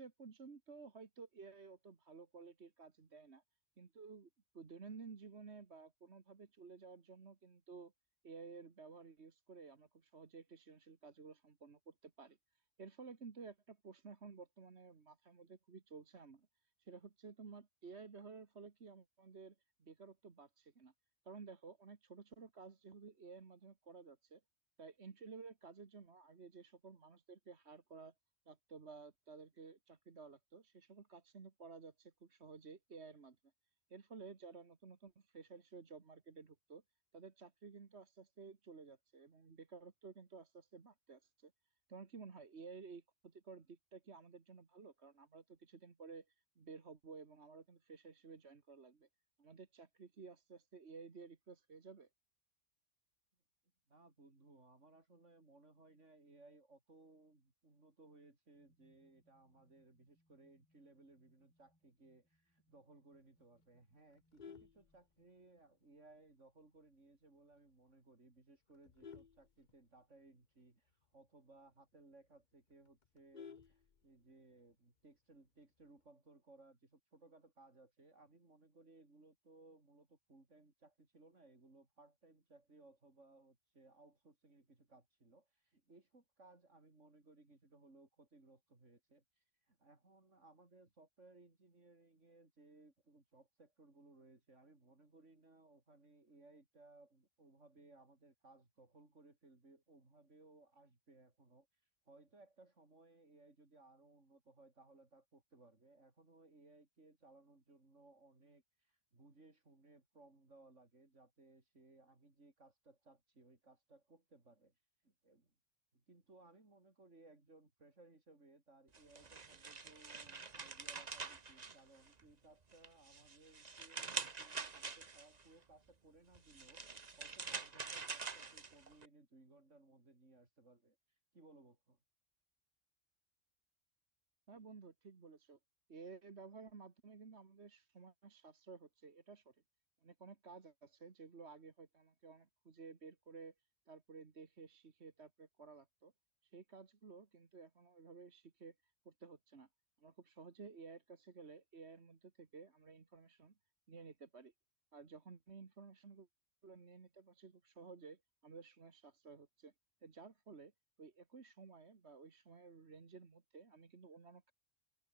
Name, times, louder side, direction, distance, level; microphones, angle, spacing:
voice 1, 0.0-3.4 3.8-4.3 4.5-7.9 8.2-16.5 16.8-20.9 21.3-24.4 24.8-28.1 28.5-33.4 33.9-36.8 37.1-41.5 41.9-49.1 49.4-52.1 134.5-135.6 135.9-139.6 140.0-143.5 143.9-146.1 146.4-148.8 149.1-149.7 150.0-153.5 153.9-154.5 154.9-156.3 156.6-159.7 160.0-160.7 161.0-164.5, right 5 dB, 60° right, 1.9 m, -55 dB
voice 2, 53.9-101.7 102.1-114.7 115.0-115.5 115.9-131.0 131.3-132.0, right 2 dB, 75° right, 4.5 m, -64 dB
guitar open E Paulstretch, 58.5-65.3, equal, 10° left, 6.6 m, -80 dB
Vehicle horn car horn honking, 64.1-65.6 66.1-66.3 66.6-66.7 67.1-67.2 67.5-67.9 68.4-70.3 70.6-70.7 71.0-71.1 71.5-71.6 72.0-72.1 72.3-74.4 75.6-76.0, left 6 dB, 40° left, 1.1 m, -57 dB
sound 1, 118.9-122.3 122.7-125.4 126.3-129.1, right 4 dB, 35° right, 1.2 m, -46 dB
omnidirectional pair, 1.3 m